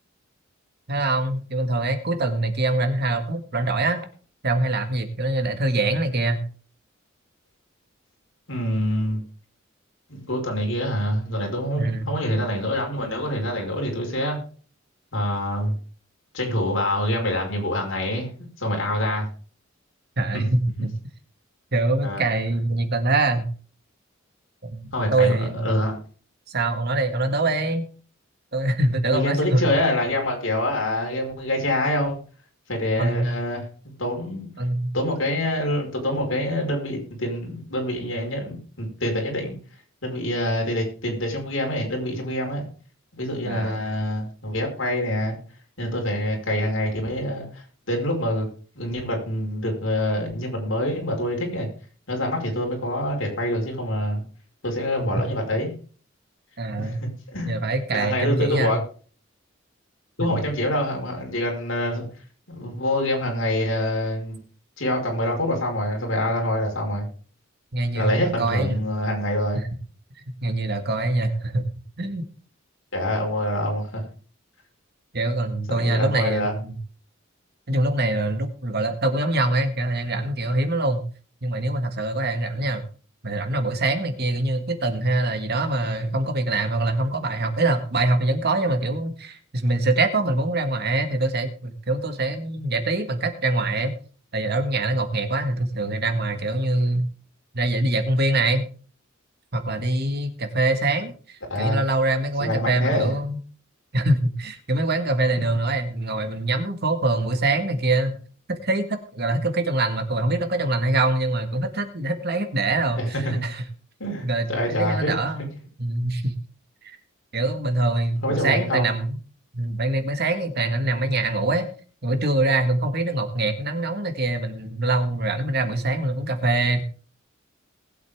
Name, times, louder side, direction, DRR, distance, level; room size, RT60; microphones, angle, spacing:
voice 1, 0.9-4.0 4.4-6.4 11.8-12.1 20.2-20.9 21.7-23.5 24.6-25.8 26.5-27.8 28.5-29.6 33.0-33.4 34.6-35.0 43.4-43.8 55.0-55.1 56.6-57.0 57.5-58.8 60.2-60.4 67.7-68.8 70.3-71.7 72.0-72.3 75.1-76.8 77.7-81.1 81.4-82.8 83.2-94.0 94.3-97.1 97.5-98.7 99.5-103.4 103.9-108.2 108.5-113.6 114.2-115.5 115.8-116.4 116.8-117.0 117.3-119.2 119.5-121.7 122.0-126.8, right 2 dB, 55° right, 7 dB, 1.8 m, -24 dB
voice 2, 8.5-9.2 10.1-14.4 15.1-15.8 16.3-18.3 18.6-19.3 20.3-20.4 22.0-22.2 24.9-26.0 29.0-32.2 32.7-33.6 34.0-34.5 34.9-39.5 40.0-42.7 43.1-45.4 45.8-48.5 48.7-51.7 52.1-54.2 54.6-55.7 56.8-57.5 57.9-58.8 60.2-62.0 62.5-64.4 64.8-67.1 67.9-69.6 72.9-74.0 75.7-76.5 101.5-101.9 102.4-103.1 113.0-113.4 114.0-115.1 118.2-118.9, left 1 dB, 70° left, 0 dB, 4.9 m, -26 dB
20.0 x 8.0 x 3.6 m, 0.40 s
head